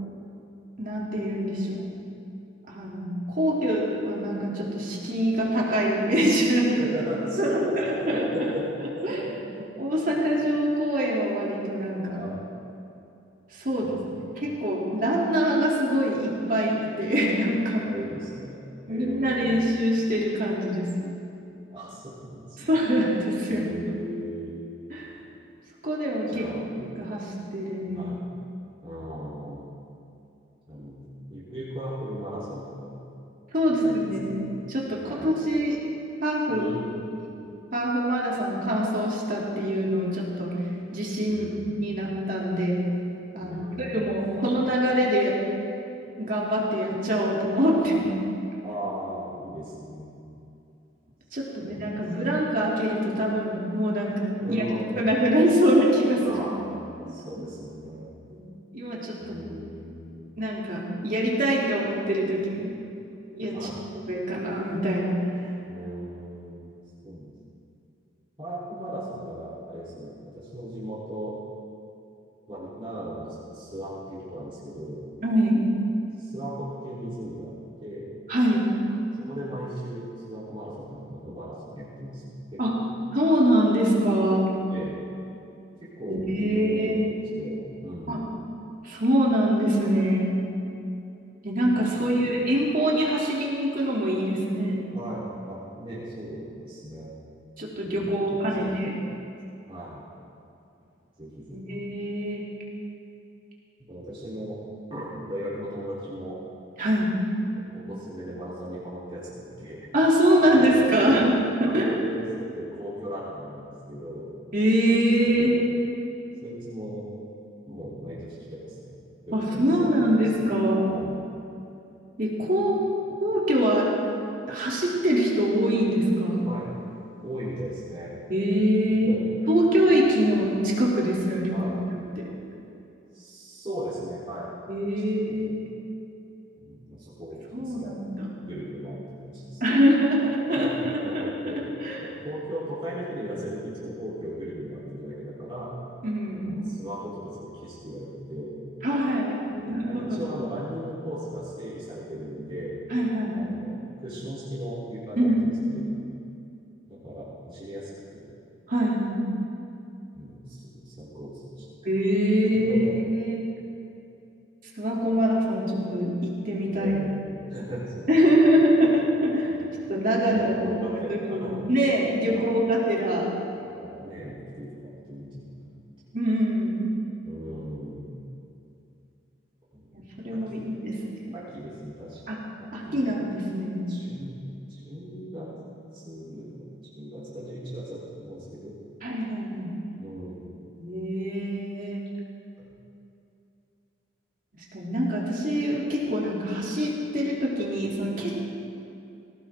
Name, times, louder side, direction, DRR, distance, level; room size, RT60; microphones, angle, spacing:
voice 1, 0.8-1.9 2.7-6.9 7.4-8.3 8.8-9.2 9.6-12.2 13.5-13.8 14.4-17.9 18.9-21.1 22.6-23.7 24.9-25.1 25.8-26.5 27.0-28.1 33.5-35.8 36.2-36.7 37.1-37.3 37.7-40.5 40.9-41.5 41.8-42.8 43.3-45.3 46.2-48.1 51.3-54.6 55.0-56.4 58.3-58.5 58.7-59.4 60.4-62.7 63.3-63.7 64.1-65.2 75.2-75.6 78.3-78.7 82.6-82.7 83.1-84.5 86.1-87.0 88.1-88.2 88.8-90.4 91.4-94.9 97.6-99.0 101.5-102.4 106.8-107.1 109.9-111.3 111.6-111.9 114.5-115.6 119.3-120.9 122.2-122.8 123.2-123.9 124.5-126.4 128.3-129.1 129.5-131.5 132.2-132.3 134.7-135.5 137.5-138.3 139.6-142.0 146.0-146.4 148.8-150.3 152.9-153.4 155.2-155.4 158.7-159.2 161.8-162.8 163.1-163.5 164.8-166.9 168.1-169.5 169.9-170.6 171.1-173.4 176.1-176.9 179.9-181.3 182.3-182.4 182.7-183.9 189.0-189.7 190.8-192.0 194.7-198.3, equal, 45° right, -4 dB, 3.2 m, -24 dB
voice 2, 6.7-8.7 8.9-9.7 10.0-10.2 12.1-12.4 13.6-14.3 17.8-18.6 18.9-19.7 21.7-22.7 23.5-24.6 26.3-26.7 27.9-28.2 28.8-29.7 30.7-33.0 33.8-34.6 34.9-35.4 36.5-37.0 41.3-41.8 43.4-44.1 44.5-44.6 47.8-48.0 48.6-50.2 51.6-52.0 54.4-55.0 56.2-58.1 59.2-60.1 63.5-63.8 65.7-67.3 68.4-71.3 72.5-75.0 76.2-78.1 79.2-82.9 84.7-85.0 85.8-88.3 92.0-92.3 94.9-97.1 97.8-99.0 99.7-100.0 101.2-101.6 103.9-104.6 104.9-106.4 107.6-109.9 110.4-111.3 111.6-114.3 115.2-115.6 116.4-117.1 117.7-119.0 119.3-120.3 120.9-121.2 126.4-126.7 127.2-128.2 129.1-129.7 131.5-131.8 133.1-134.5 135.1-135.6 136.6-138.0 138.5-139.6 140.5-141.6 142.0-145.8 146.5-148.6 149.5-152.8 153.3-156.0 156.9-158.3 160.1-161.7 162.7-163.2 166.7-168.1 168.5-168.6 170.3-171.9 172.3-172.6 173.6-175.8 177.2-178.2 179.7-180.0 180.3-180.7 181.3-182.4 182.8-183.1 183.9-184.4 184.7-185.5 185.9-186.6 187.0-188.8 190.0-190.6 192.6-192.7, equal, 30° right, -9 dB, 4.0 m, -37 dB
20.5 x 18.0 x 3.9 m, 2.7 s
head